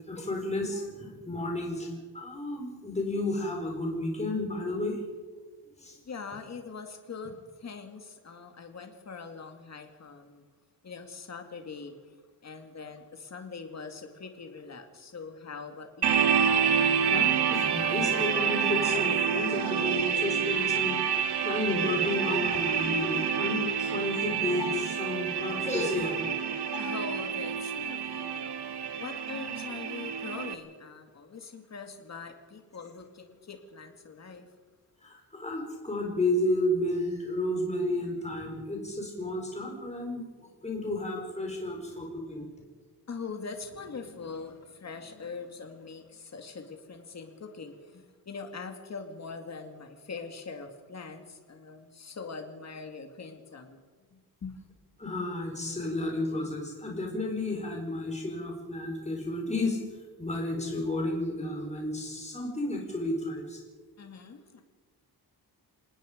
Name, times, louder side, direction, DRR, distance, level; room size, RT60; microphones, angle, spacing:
voice 1, 0.1-5.0 5.8-6.0 17.0-26.2 35.0-40.2 40.6-42.5 55.0-59.9 60.2-63.6, left 1 dB, 15° left, 0 dB, 4.4 m, -32 dB
voice 2, 6.0-10.5 10.8-12.0 12.4-16.3 26.8-28.6 29.0-34.5 43.1-53.8 54.1-54.6 64.0-64.6, left 4 dB, 40° left, 5 dB, 2.3 m, -42 dB
sound 1, 16.0-30.5, right 7 dB, 75° right, 1.5 m, -28 dB
sound 2, 22.1-22.9 24.6-24.9 26.7-27.2, left 9 dB, 80° left, 1.2 m, -42 dB
26.0 x 19.5 x 5.2 m, 1.4 s
wide cardioid pair, 160°, 40 cm